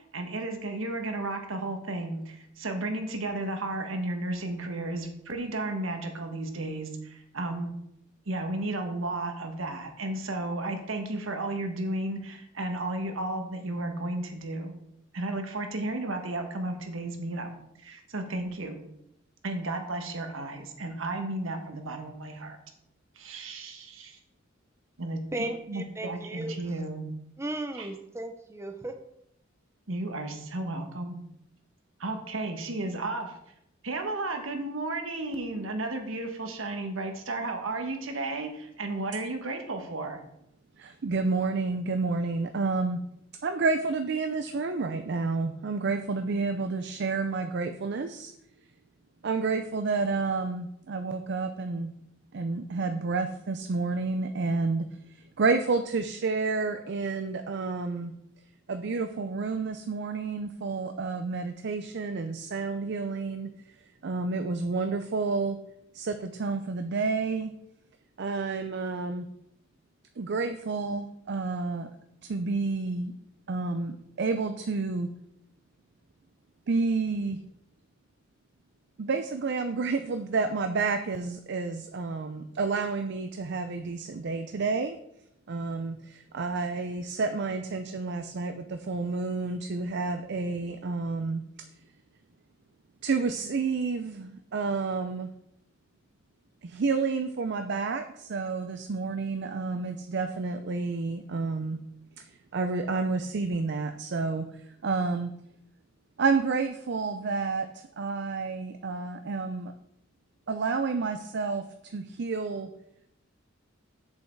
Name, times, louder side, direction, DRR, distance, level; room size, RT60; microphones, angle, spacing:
voice 1, 0.1-7.7 8.3-14.8 15.1-17.5 17.8-18.8 19.4-22.6 23.1-24.2 25.0-27.1 27.7-27.9 29.9-31.2 32.0-33.4 33.8-40.2, right 2 dB, 85° right, 5 dB, 1.4 m, -33 dB
voice 2, 25.3-26.8 27.4-29.0, right 1 dB, 15° right, 6 dB, 0.6 m, -36 dB
voice 3, 40.8-43.0 43.4-48.3 49.2-51.9 52.3-58.1 58.7-63.5 64.0-65.6 65.9-67.5 68.2-69.3 70.2-71.9 72.2-73.1 73.5-75.1 76.7-77.4 79.0-85.0 85.5-91.4 93.0-95.3 96.6-101.8 102.5-104.5 104.8-105.3 106.2-109.7 110.5-112.7, right 4 dB, 60° right, 8 dB, 0.5 m, -30 dB
7.8 x 7.0 x 4.6 m, 0.79 s
head